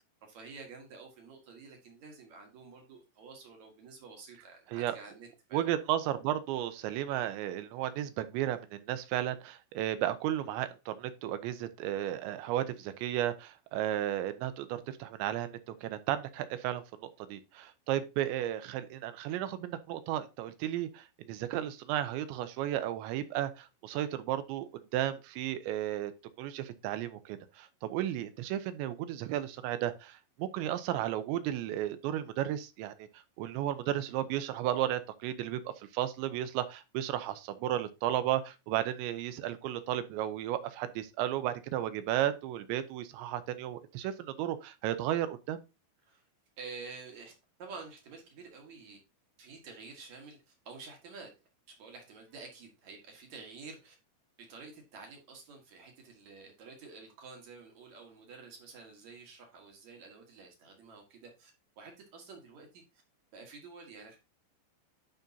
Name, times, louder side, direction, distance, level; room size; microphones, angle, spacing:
voice 1, 0.2-5.7 46.0-46.2 46.6-47.3 47.6-49.0 49.4-51.3 51.8-54.0 54.5-62.8 63.3-64.2, right 4 dB, 60° right, 2.0 m, -49 dB
voice 2, 5.5-26.1 26.4-45.6, right 12 dB, 85° right, 3.0 m, -34 dB
11.5 x 5.2 x 2.7 m
omnidirectional pair, 5.2 m